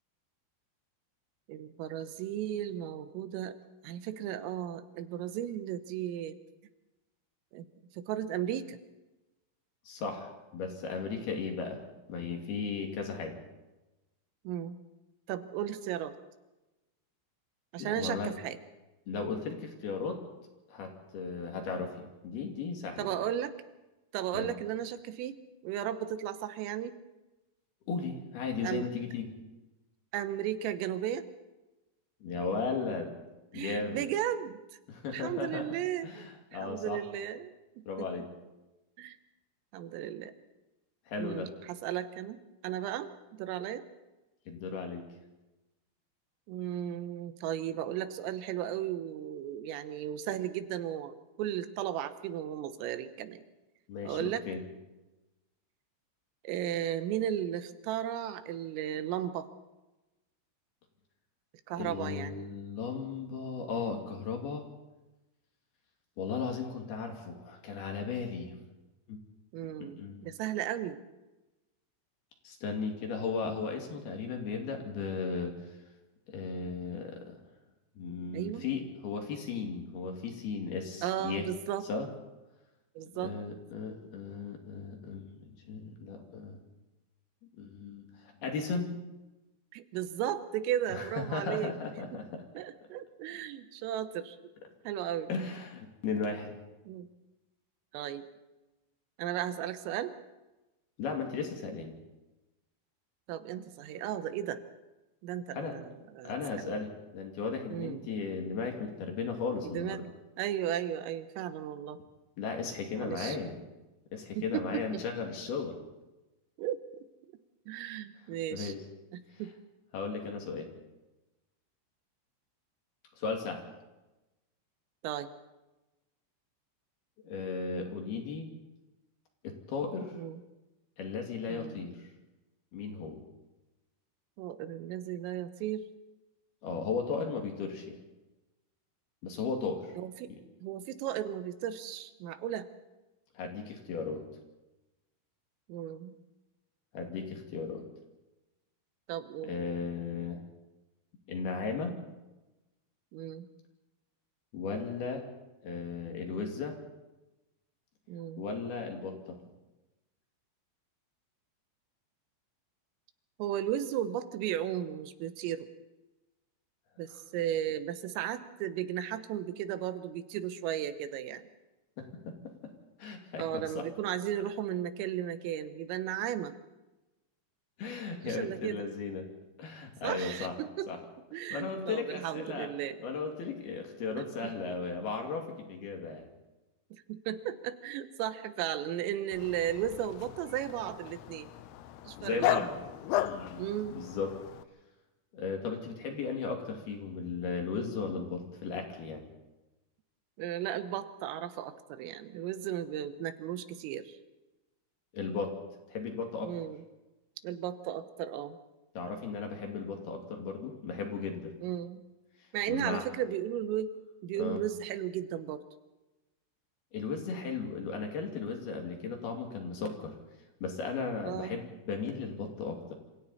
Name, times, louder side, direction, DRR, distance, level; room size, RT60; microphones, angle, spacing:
voice 1, 1.5-3.6 3.8-6.4 7.5-7.7 7.9-8.8 14.5-14.8 15.3-16.2 17.7-18.6 23.0-23.6 24.1-25.4 25.6-27.0 28.6-28.9 30.1-31.3 33.5-34.6 35.1-37.5 38.0-38.1 39.0-39.2 39.7-40.3 41.2-42.4 42.6-43.1 43.4-43.8 46.5-53.4 54.0-54.5 56.5-59.5 61.7-62.5 69.5-71.0 78.3-78.7 81.0-81.9 83.0-83.4 89.7-91.7 92.6-94.4 94.9-95.3 96.9-97.1 97.9-98.3 99.2-100.1 103.3-104.6 105.2-106.7 107.7-108.1 109.6-110.1 110.4-112.0 113.0-113.5 114.4-115.0 116.6-116.8 117.7-118.8 119.1-119.5 125.0-125.3 130.1-130.4 131.5-131.8 134.4-135.9 140.0-140.3 140.6-142.7 145.7-146.1 149.1-149.5 153.1-153.5 158.1-158.4 163.4-165.7 167.0-171.4 173.4-176.6 178.3-178.9 180.0-180.9 181.3-183.0 184.2-184.3 186.9-191.5 192.1-192.8 193.6-194.0 200.4-204.2 206.4-206.8 207.4-208.6 211.6-212.0 212.5-213.9 214.2-215.6 221.3-221.6, right 11 dB, 85° right, 11 dB, 3.8 m, -35 dB
voice 2, 9.9-11.8 12.1-13.4 17.8-18.3 19.1-20.2 20.7-23.1 24.3-24.5 27.9-29.3 32.2-33.1 33.5-34.0 34.9-35.7 36.0-37.0 37.9-38.3 41.1-41.5 44.5-45.1 53.9-54.6 61.8-64.7 66.2-68.6 69.1-69.2 69.8-70.2 72.4-75.6 76.3-77.4 78.0-81.5 81.9-82.1 83.1-86.6 87.6-88.9 90.9-92.4 95.3-96.5 101.0-101.9 105.5-105.8 106.2-110.1 112.4-113.6 114.1-115.8 118.5-118.8 119.9-120.7 123.2-123.6 127.2-128.5 129.4-130.1 131.0-132.1 132.7-133.2 136.6-138.0 139.2-139.9 143.4-144.2 146.9-147.8 149.4-150.4 151.3-152.0 154.5-155.2 155.6-156.8 158.4-159.4 172.0-172.4 172.6-172.7 173.0-173.9 177.8-179.3 179.6-180.5 180.9-181.0 181.5-182.7 183.0-186.3 192.2-192.7 193.2-193.6 193.9-194.4 195.3-199.3 205.1-205.5 205.9-206.5 209.0-211.5 212.7-213.0 214.4-214.6 216.9-220.1 220.6-222.9, left 5 dB, 55° left, 3 dB, 3.9 m, -36 dB
Dog, 189.3-194.6, left 13 dB, 80° left, 2.3 m, -35 dB
28.0 x 27.0 x 4.2 m, 1.0 s
omnidirectional pair, 5.8 m